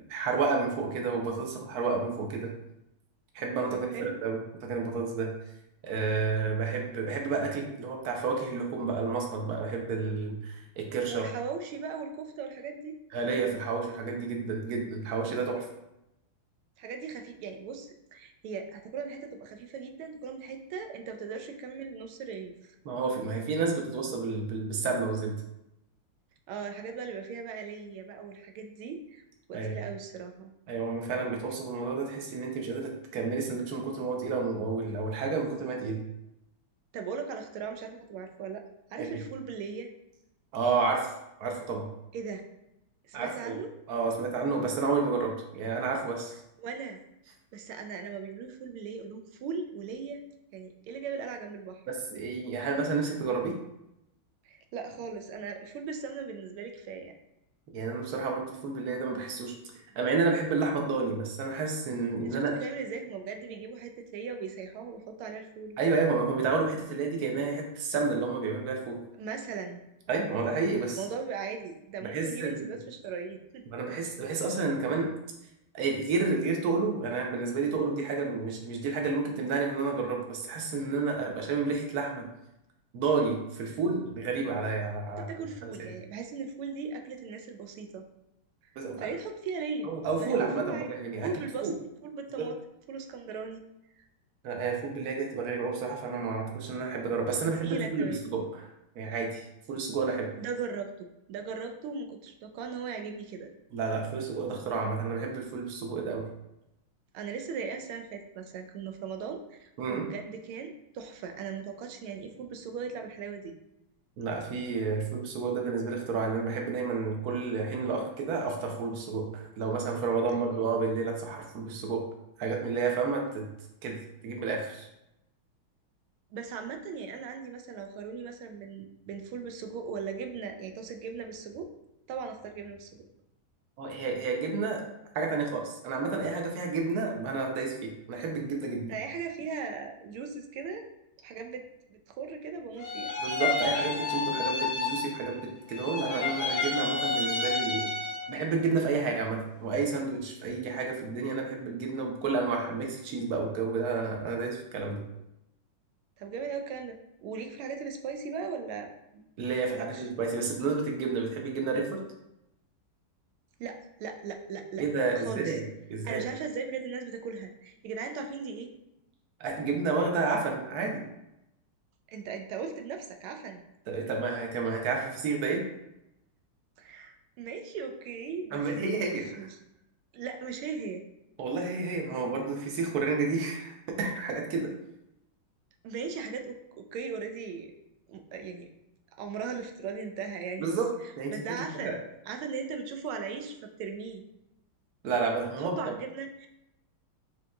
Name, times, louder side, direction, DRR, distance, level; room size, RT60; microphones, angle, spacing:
voice 1, 0.1-2.5 3.3-5.3 5.8-11.2 13.1-15.7 22.8-25.3 29.5-29.7 30.7-36.0 39.0-39.2 40.5-41.1 41.4-41.9 43.1-43.6 43.9-46.3 51.9-53.5 57.7-59.5 60.0-62.5 65.8-69.0 70.1-71.0 72.0-72.8 73.7-75.1 75.7-82.3 82.9-85.3 85.6-85.7 88.8-89.1 89.8-91.3 91.6-91.7 92.4-92.5 94.4-98.7 99.0-100.3 103.7-106.3 109.8-110.0 114.2-122.0 122.4-123.4 123.8-123.9 124.2-124.9 133.8-134.8 135.1-138.9 143.2-145.4 145.7-147.9 148.3-155.0 159.4-162.0 164.8-165.6 165.9-166.2 169.4-171.0 173.9-175.6 178.5-179.5 181.4-184.7 190.6-190.9 191.2-191.3 191.6-191.9 195.0-195.9, right 4 dB, 65° right, 1 dB, 0.9 m, -30 dB
voice 2, 3.7-4.2 11.1-13.0 16.8-22.7 26.5-29.2 29.5-30.5 36.9-38.6 38.9-39.9 42.1-42.4 43.0-43.7 46.6-47.0 47.5-50.2 50.5-51.8 54.4-57.1 62.2-65.8 69.2-69.8 70.9-73.6 85.2-88.0 88.6-88.7 89.0-89.9 90.2-90.3 90.6-90.9 91.2-91.7 92.0-92.6 92.9-93.6 94.0-94.1 97.4-98.2 100.4-103.5 107.1-113.6 126.3-131.7 132.1-132.9 138.9-140.9 141.2-141.6 141.9-143.1 156.2-159.2 159.7-160.0 163.6-164.8 165.2-165.6 166.0-168.7 172.1-173.6 176.8-179.5 180.1-181.0 185.8-187.7 188.1-188.7 189.1-192.0 192.3-194.2 195.6-196.5, right 5 dB, 85° right, 5 dB, 1.5 m, -38 dB
sound 1, 142.8-145.4 145.7-148.4, left 3 dB, 65° left, 1.0 m, -30 dB
6.2 x 2.8 x 2.3 m, 0.85 s
omnidirectional pair, 2.3 m